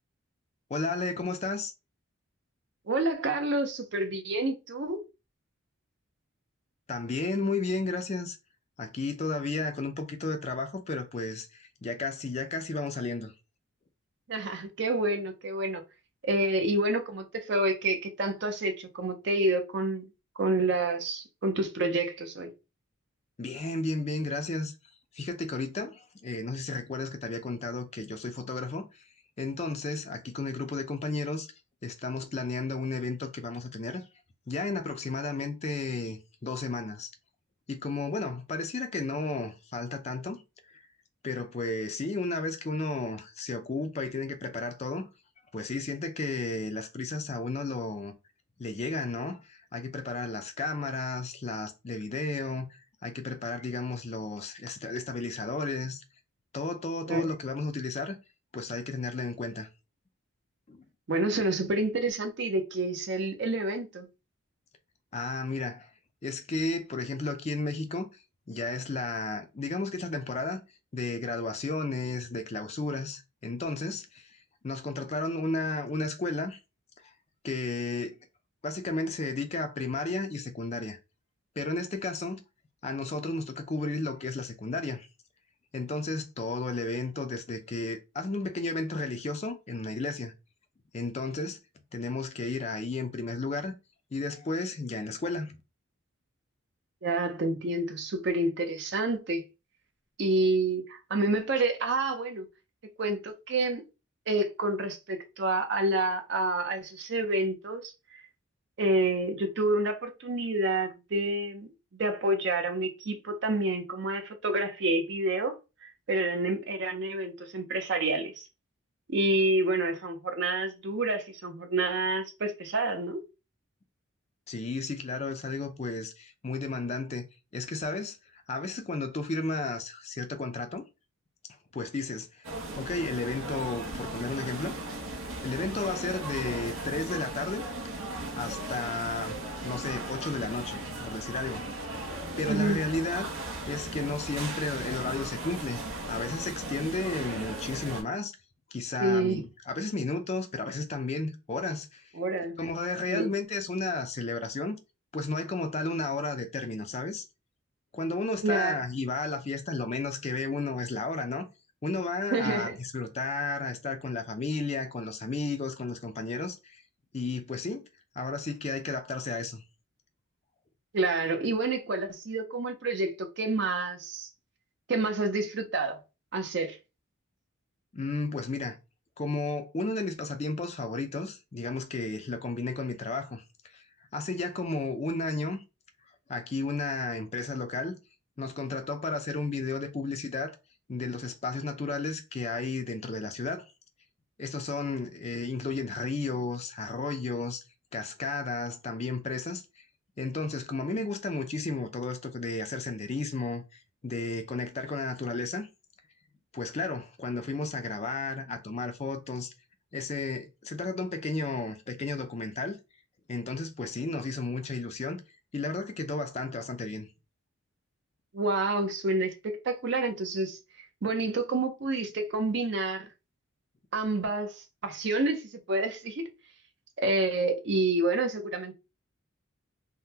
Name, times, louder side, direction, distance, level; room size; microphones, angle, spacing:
voice 1, 0.7-1.7 6.9-8.4 8.8-13.3 23.4-24.7 25.1-29.0 29.4-31.5 31.8-34.0 34.5-37.1 37.7-40.4 40.7-40.8 41.2-45.1 45.5-48.1 48.6-56.0 56.5-58.2 58.5-59.7 60.7-60.9 65.1-65.9 66.2-68.1 68.5-70.6 70.9-74.4 74.6-76.6 77.4-78.2 78.6-81.0 81.6-82.4 82.8-85.1 85.7-90.3 90.9-91.6 91.9-93.7 94.1-95.5 124.5-127.2 127.5-130.9 131.7-132.5 132.8-134.8 135.4-137.6 138.4-139.4 139.6-141.6 142.4-143.3 143.7-145.8 146.1-148.3 148.7-152.1 152.6-154.8 155.1-157.2 157.9-161.5 161.8-166.8 167.1-167.9 168.2-169.6 177.9-178.8 179.2-183.8 184.1-185.6 186.3-188.0 188.4-190.6 190.9-193.7 194.4-197.6 197.9-199.6 200.2-203.6 204.0-205.7 206.5-209.5 209.9-212.8 213.3-215.2 215.5-217.1, left 3 dB, 30° left, 0.4 m, -33 dB
voice 2, 2.9-5.0 14.3-15.8 16.2-20.1 20.4-22.5 57.1-57.3 61.1-64.1 97.0-99.4 100.2-102.4 103.0-103.8 104.3-107.9 108.8-111.7 112.0-118.5 119.1-123.2 142.5-142.8 149.0-149.4 152.2-152.6 153.1-153.3 158.4-158.7 162.3-162.8 170.9-174.3 174.9-176.0 176.3-176.8 218.3-220.6 221.0-223.1 223.9-226.2 227.0-228.7, right 2 dB, 55° right, 0.5 m, -28 dB
sound 1, 132.4-148.0, right 1 dB, 85° right, 0.9 m, -37 dB
3.5 x 2.1 x 2.8 m
head